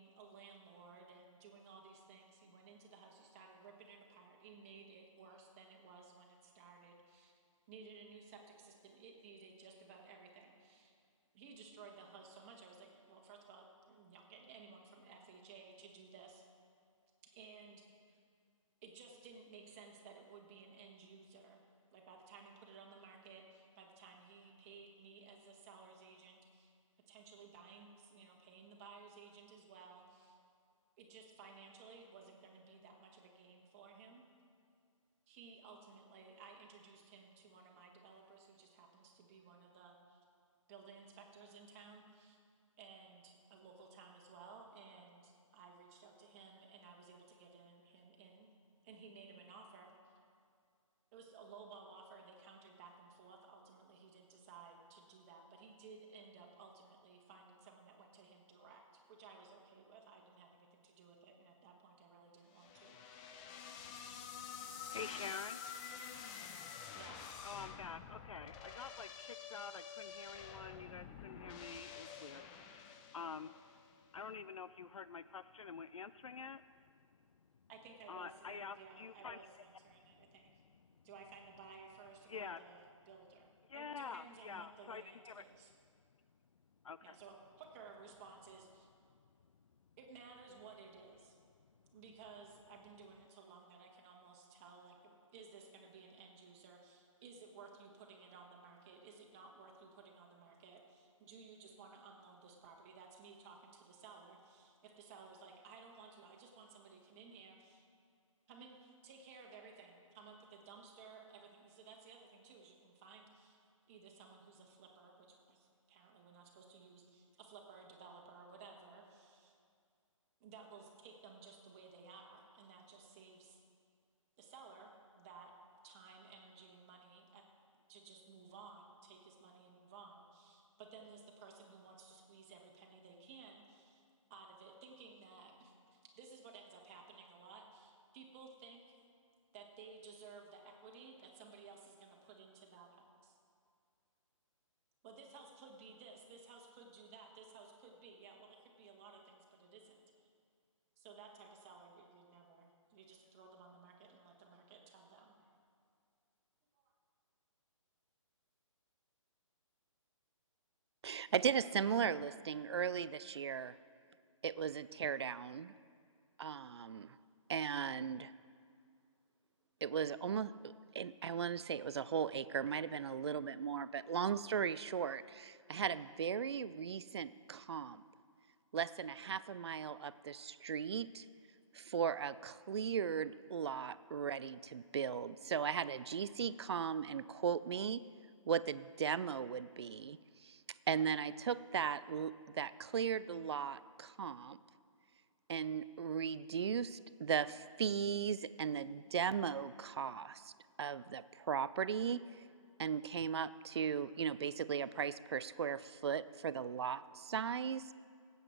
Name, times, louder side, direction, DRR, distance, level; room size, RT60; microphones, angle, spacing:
voice 1, 0.0-7.3 7.7-11.0 11.3-16.4 17.3-18.2 18.8-21.6 21.9-26.7 27.1-30.4 31.0-34.3 35.3-40.2 40.7-42.4 42.8-48.5 48.8-50.2 51.1-63.0 66.9-67.2 77.7-80.5 81.0-85.7 87.0-88.9 90.0-91.4 91.9-107.8 108.5-119.5 120.4-123.6 124.4-125.5 125.8-127.4 127.9-134.0 134.3-139.0 139.5-143.3 145.0-150.3 151.0-155.3, right 5 dB, 25° right, 1 dB, 1.6 m, -57 dB
sound 1, 62.6-73.9, left 7 dB, 15° left, 0.5 m, -49 dB
voice 2, 63.8-65.7 67.4-73.5 74.1-76.6 78.1-79.4 80.1-80.2 82.3-82.6 83.7-85.4 86.8-87.2, left 6 dB, 70° left, 15 dB, 0.4 m, -48 dB
voice 3, 161.0-163.7 164.4-165.7 166.4-167.2 167.5-168.3 169.8-178.0 178.7-181.3 181.7-188.0 188.5-190.6 190.9-194.6 195.5-200.5 200.8-202.4 202.8-207.9, right 7 dB, 50° right, 17 dB, 0.4 m, -37 dB
17.0 x 8.2 x 4.6 m, 2.2 s
figure-of-eight pair, 140°, 17 cm